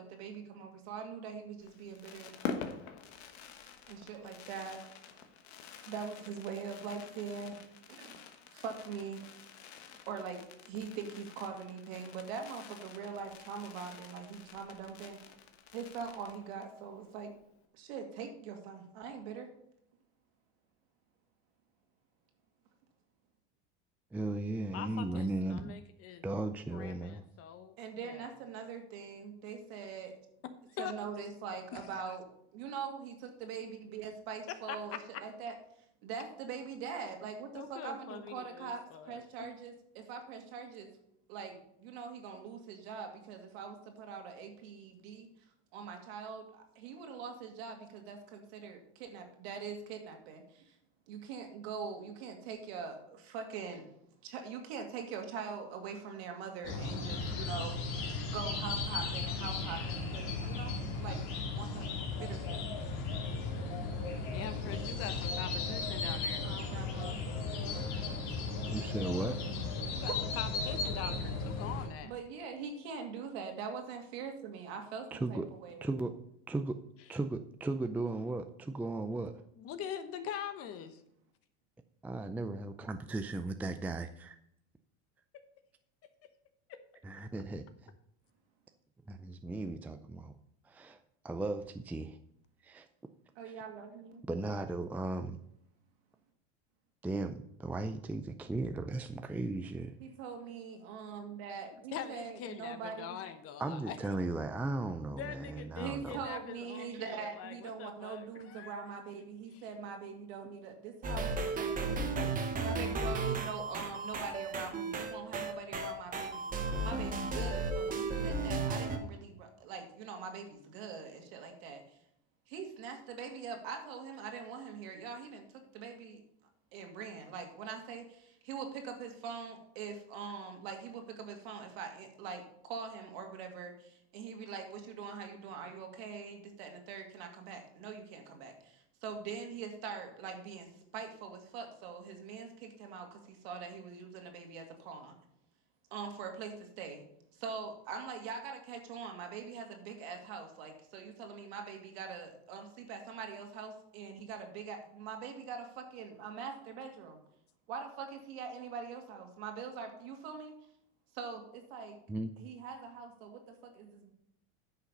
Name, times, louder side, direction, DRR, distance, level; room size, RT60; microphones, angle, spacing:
voice 1, 0.0-2.3 3.9-4.8 5.9-7.6 7.9-8.2 8.5-9.2 10.1-10.4 10.7-15.2 15.7-17.3 17.7-19.5 27.8-30.1 30.8-32.3 32.5-35.5 36.0-40.9 41.3-45.3 45.7-50.8 51.1-53.9 54.2-57.8 58.3-61.2 61.5-61.9 62.2-62.7 66.4-67.2 67.6-67.9 70.1-70.2 72.0-75.9 93.4-94.2 100.0-103.2 105.8-112.3 112.6-122.0 122.5-126.2 126.7-145.2 145.9-147.0 147.3-157.2 157.7-160.5 161.1-162.0 162.4-164.1, right 6 dB, 75° right, 3 dB, 2.3 m, -43 dB
Fireworks, 1.6-16.8 17.1-17.2 17.4-17.7, left 6 dB, 85° left, 1.3 m, -47 dB
voice 2, 24.1-25.8 26.2-27.2 64.7-65.0 68.7-69.5 75.1-75.5 75.8-76.1 76.5-76.8 77.1-79.4 82.0-84.4 87.0-87.9 89.1-90.4 90.6-92.2 92.6-92.9 93.5-93.6 94.3-95.4 97.0-100.0 103.6-106.2 162.1-162.3, right 2 dB, 5° right, 8 dB, 0.4 m, -36 dB
voice 3, 24.7-26.2 26.7-27.7 28.0-28.3 30.8-30.9 31.7-31.8 34.7-34.8 37.5-39.2 64.3-66.4 69.9-72.1 79.6-81.0 86.7-86.8 101.9-104.0 105.1-108.8 109.5-109.6, left 9 dB, 45° left, 10 dB, 1.1 m, -43 dB
sound 1, 56.6-71.9, left 3 dB, 70° left, 2.4 m, -36 dB
sound 2, 111.0-119.0, right 3 dB, 25° right, 1.3 m, -34 dB
9.9 x 5.8 x 5.5 m, 0.74 s
supercardioid pair, 110°, 32 cm